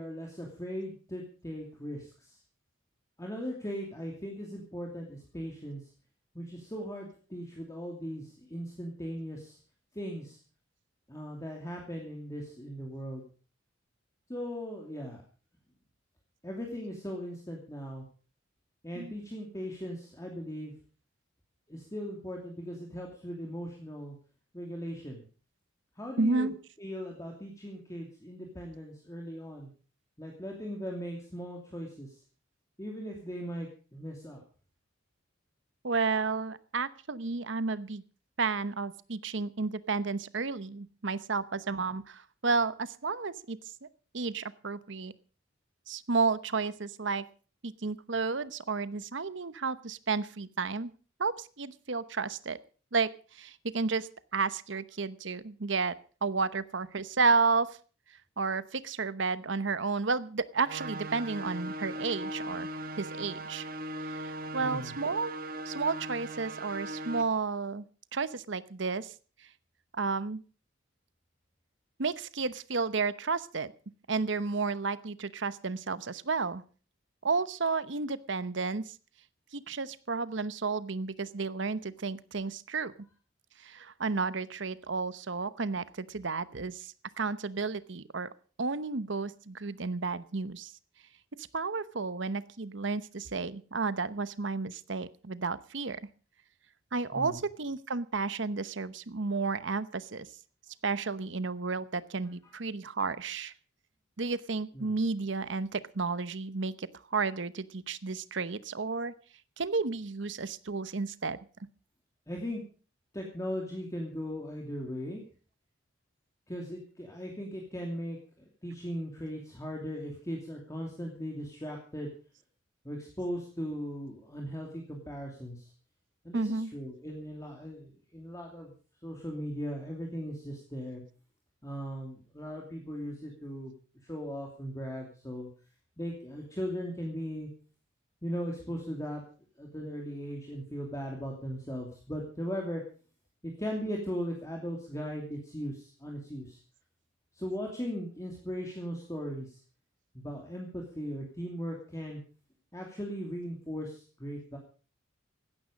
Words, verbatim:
are less afraid to take risks. Another trait I think is important is patience, which is so hard to teach with all these instantaneous things uh, that happen in this in the world. So yeah, everything is so instant now, and teaching patience, I believe, is still important because it helps with emotional regulation. How do Mhm. you feel about teaching kids independence early on, like letting them make small choices, even if they might mess up? Well, actually, I'm a big fan of teaching independence early, myself as a mom. Well, as long as it's age appropriate, small choices like picking clothes or deciding how to spend free time helps kids feel trusted. Like you can just ask your kid to get a water for herself or fix her bed on her own. Well, d- actually, depending on her age or his age. Well, small small choices or small choices like this um, makes kids feel they're trusted and they're more likely to trust themselves as well. Also, independence teaches problem solving because they learn to think things through. Another trait also connected to that is accountability or owning both good and bad news. It's powerful when a kid learns to say, ah, that was my mistake without fear. I also Mm. think compassion deserves more emphasis, especially in a world that can be pretty harsh. Do you think Mm. media and technology make it harder to teach these traits, or can they be used as tools instead? I think technology can go either way because it. ca- I think it can make teaching traits harder if kids are constantly distracted or exposed to unhealthy comparisons. And this is Mm-hmm. true in in, lot, in a lot of social media. Everything is just there. Um, a lot of people use it to show off and brag. So they uh, children can be, you know, exposed to that at an early age and feel bad about themselves. But however, it can be a tool if adults guide its use on its use. So watching inspirational stories about empathy or teamwork can actually reinforce great values.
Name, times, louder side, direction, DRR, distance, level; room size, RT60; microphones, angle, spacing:
voice 1, 0.0-2.4 3.2-5.9 6.3-9.6 9.9-10.4 11.1-13.2 14.3-15.2 16.4-18.0 18.8-20.7 21.7-24.1 24.5-25.2 26.0-26.5 26.8-29.7 30.2-32.2 32.8-34.4 64.6-64.9 97.1-97.4 104.7-104.9 112.3-112.6 113.1-115.2 116.5-118.2 118.6-122.1 122.8-125.7 126.2-128.7 129.0-131.0 131.6-133.7 134.0-135.5 136.0-137.5 138.2-139.2 139.6-142.8 143.4-146.6 147.3-149.6 150.1-152.2 152.7-154.6, equal, 15° left, 0 dB, 2.7 m, -38 dB
voice 2, 26.2-26.5 35.8-38.0 38.4-43.6 44.1-45.1 45.9-47.2 47.6-50.9 51.2-52.6 52.9-55.9 56.2-57.7 58.4-63.6 64.1-65.3 65.7-67.9 68.1-69.1 69.9-70.4 72.0-73.7 74.1-76.6 77.2-78.9 79.5-82.9 83.6-88.3 88.6-90.7 91.5-96.0 96.9-100.3 100.8-103.5 104.2-109.1 109.6-111.4 126.3-126.7, right 4 dB, 65° right, 16 dB, 0.9 m, -32 dB
sound 1, 60.6-67.2, right 1 dB, 50° right, 1.5 m, -39 dB
16.0 x 12.5 x 5.2 m, 0.38 s
head